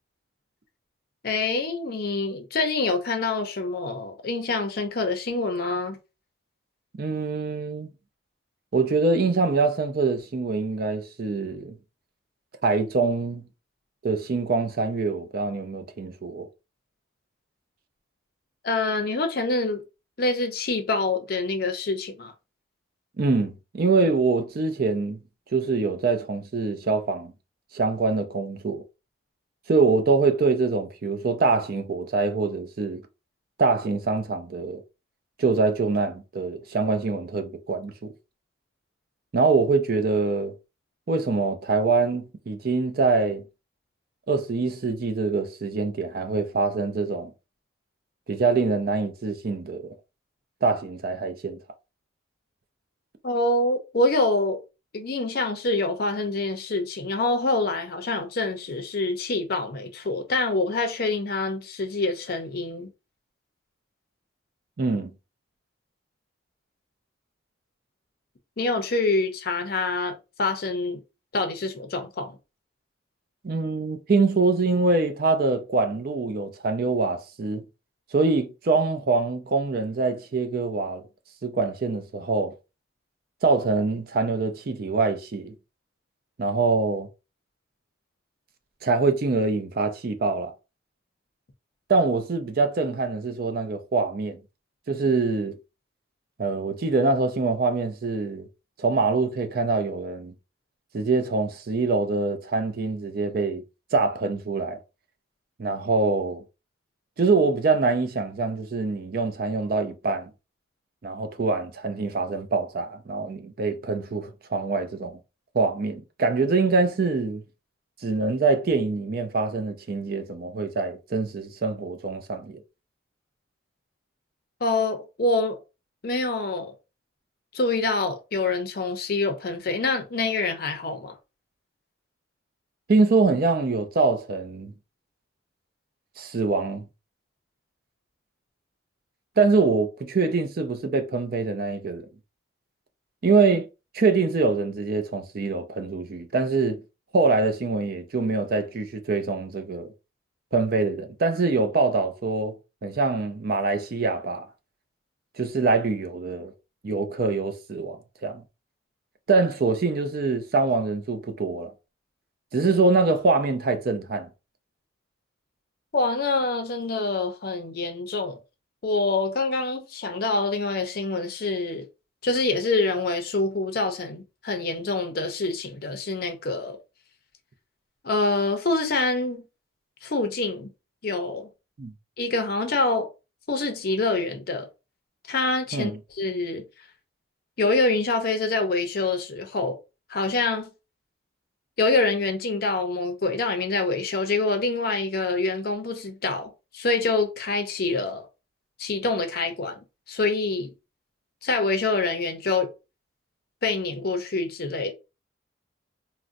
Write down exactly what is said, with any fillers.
诶，你最近有看到什么印象深刻的新闻吗？嗯，我觉得印象比较深刻的新闻应该是台中的星光三月，我不知道你有没有听说。呃，你说前阵子类似气爆的那个事情吗？嗯，因为我之前就是有在从事消防相关的工作，所以我都会对这种比如说大型火灾或者是大型商场的救灾救难的相关新闻特别关注。然后我会觉得，为什么台湾已经在二十一世纪这个时间点，还会发生这种比较令人难以置信的大型灾害现场？哦，我有印象是有发生这件事情，然后后来好像有证实是气爆没错，但我不太确定它实际的成因。嗯，你有去查它发生到底是什么状况吗？嗯，听说是因为它的管路有残留瓦斯，所以装潢工人在切割瓦斯管线的时候，造成残留的气体外泄，然后才会进而引发气爆啦。但我是比较震撼的是说那个画面，就是呃，我记得那时候新闻画面是从马路可以看到有人直接从十一楼的餐厅直接被炸喷出来，然后就是我比较难以想象，就是你用餐用到一半，然后突然餐厅发生爆炸，然后你被喷出窗外这种画面，感觉这应该是只能在电影里面发生的情节，怎么会在真实生活中上演？呃，我没有注意到有人从 C 楼喷飞，那那个人还好吗？听说很像有造成死亡，但是我不确定是不是被喷飞的那一个人。因为确定是有人直接从十一楼喷出去，但是后来的新闻也就没有再继续追踪这个喷飞的人，但是有报道说，很像马来西亚吧，就是来旅游的游客有死亡这样，但所幸就是伤亡人数不多了，只是说那个画面太震撼。哇，那真的很严重。我刚刚想到另外一个新闻是，就是也是人为疏忽造成很严重的事情的，是那个呃富士山附近有一个好像叫富士急乐园的，它前嗯是有一个云霄飞车在维修的时候，好像有一个人员进到某个轨道里面在维修，结果另外一个员工不知道，所以就开启了启动的开关，所以在维修的人员就被碾过去之类的。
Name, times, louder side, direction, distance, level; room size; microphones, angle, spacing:
voice 1, 1.2-6.0 18.6-19.8 20.2-22.3 53.2-54.6 54.9-62.9 68.6-71.0 71.3-72.4 124.6-125.6 126.0-126.7 127.5-131.1 165.9-168.4 168.8-171.9 172.2-176.8 178.0-179.4 180.0-180.7 181.0-181.5 182.2-183.1 183.5-184.7 185.3-186.6 187.6-189.8 190.1-190.7 191.8-198.3 198.8-199.8 200.1-200.7 201.4-202.7 203.6-204.9, left 3 dB, 50° left, 0.5 m, -26 dB
voice 2, 7.0-7.9 8.7-11.8 12.6-13.5 14.0-16.5 23.2-25.2 25.5-27.3 27.7-28.8 29.7-33.0 33.6-34.8 35.4-38.1 39.3-40.5 41.1-43.4 44.3-47.3 48.3-49.8 50.6-51.6 64.8-65.1 73.4-77.6 78.1-81.0 81.4-82.5 83.4-85.5 86.4-87.1 88.8-90.5 91.9-94.4 94.9-95.5 96.4-98.5 98.8-100.3 100.9-103.6 103.9-104.8 105.6-106.4 107.2-110.3 111.0-115.2 115.5-117.4 118.0-122.6 132.9-134.7 136.2-136.9 139.4-142.1 143.2-143.7 143.9-146.8 147.1-149.9 150.5-152.6 152.8-154.5 155.4-156.5 156.8-158.4 159.3-161.7 162.5-164.3 181.8-181.9 185.7-186.0, right 3 dB, 50° right, 0.4 m, -24 dB
3.8 x 2.1 x 2.5 m
head